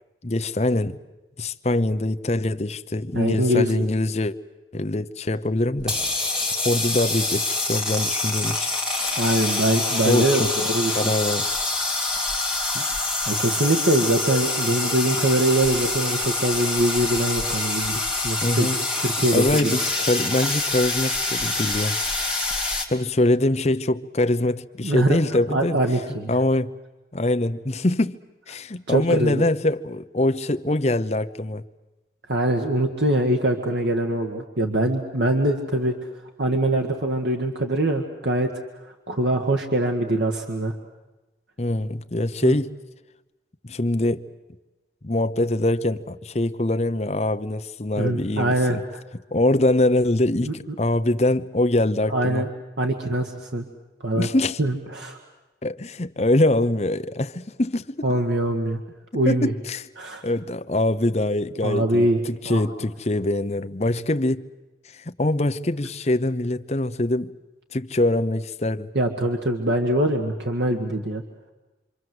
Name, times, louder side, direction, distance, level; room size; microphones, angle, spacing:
voice 1, 0.2-1.0 1.4-4.4 4.7-6.2 6.6-8.7 10.1-10.5 10.9-11.5 18.4-18.8 19.3-22.0 22.9-25.8 26.3-26.7 27.1-28.2 28.5-31.6 41.6-42.7 43.6-44.3 45.0-48.8 49.3-52.4 54.2-54.6 55.6-58.1 59.3-59.9 60.2-64.4 64.9-67.3 67.7-68.9, left 1 dB, 40° left, 0.8 m, -23 dB
voice 2, 3.1-3.8 9.2-11.0 12.7-12.8 13.3-18.7 19.0-19.7 24.8-25.2 25.5-26.3 28.9-29.4 32.3-35.9 36.4-38.5 39.1-40.7 42.4-42.6 48.0-49.0 50.5-50.8 52.1-52.5 52.8-53.7 54.0-54.3 54.6-55.2 58.0-58.8 59.1-59.5 60.0-60.2 61.6-62.2 62.5-62.6 69.0-71.2, right 1 dB, 85° right, 1.8 m, -23 dB
sound 1, 5.8-22.8, left 2 dB, 5° right, 2.8 m, -26 dB
27.0 x 26.0 x 7.9 m
head